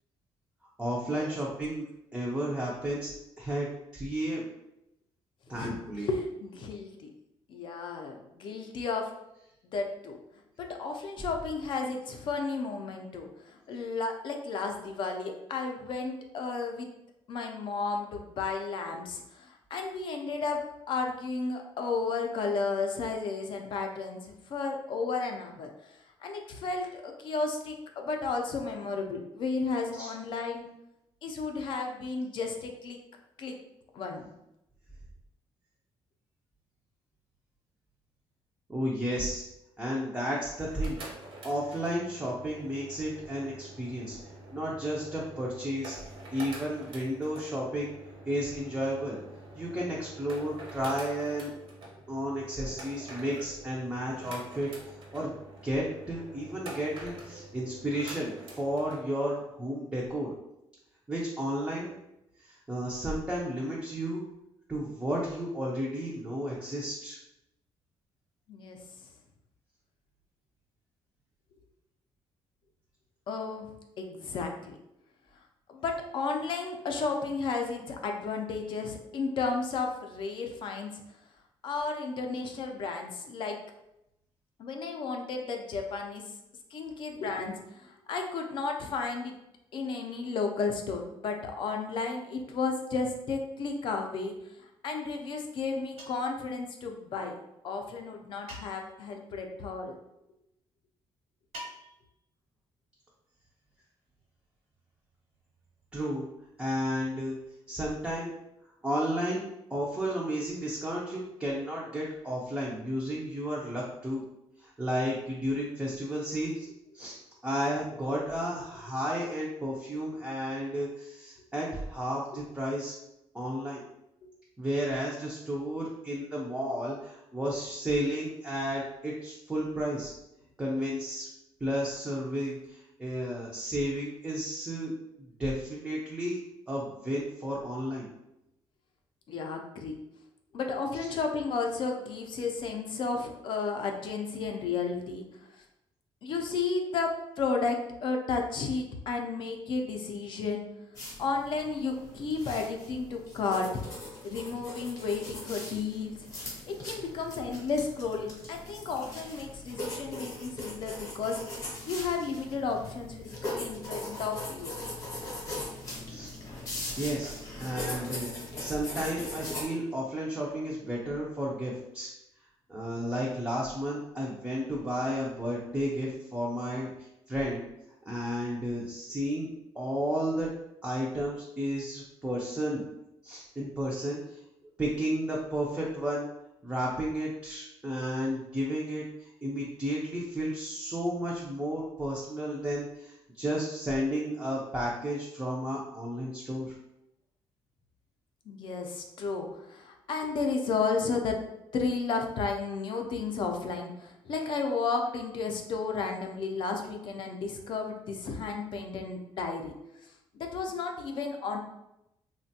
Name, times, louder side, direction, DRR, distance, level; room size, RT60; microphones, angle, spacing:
voice 1, 0.8-1.8 2.1-3.1 3.4-4.5 5.5-6.1 30.0-30.1 38.7-39.4 39.8-41.0 41.4-44.2 44.5-47.9 48.3-49.2 49.6-51.5 52.1-55.3 55.6-60.3 61.1-62.0 62.4-64.3 64.7-67.2 105.9-106.3 106.6-107.4 107.7-108.3 108.8-109.4 109.7-114.2 114.6-116.7 116.9-117.2 117.4-122.9 123.3-123.8 124.6-130.1 130.6-131.3 131.6-134.9 135.2-136.4 136.7-138.1 166.1-166.3 167.0-168.3 168.6-172.1 172.7-177.6 178.1-179.5 179.8-180.5 180.8-182.8 183.2-184.4 184.8-186.3 186.6-196.7, equal, 10° right, -4 dB, 0.4 m, -32 dB
voice 2, 5.5-7.1 7.5-9.1 9.7-10.2 10.6-16.9 17.3-30.7 31.2-33.0 33.4-33.5 33.9-34.3 68.5-68.8 73.3-74.8 75.7-81.0 81.6-83.6 84.6-86.2 86.7-89.3 89.7-94.3 94.8-97.4 97.6-100.0 139.3-139.9 140.5-145.2 145.5-145.6 146.2-150.7 151.2-153.9 154.2-156.2 156.9-161.4 161.9-164.7 198.5-201.4 201.7-209.7 210.4-211.6, left 4 dB, 55° left, 3 dB, 0.4 m, -33 dB
sound 1, 40.5-59.0, right 2 dB, 65° right, 0.7 m, -47 dB
sound 2, 96.0-96.4 98.5-99.0 101.5-102.1, right 1 dB, 80° right, 1.0 m, -45 dB
sound 3, 150.9-169.6, left 1 dB, 35° left, 0.7 m, -40 dB
3.2 x 2.2 x 2.7 m, 0.85 s
cardioid pair, 175°, 10 cm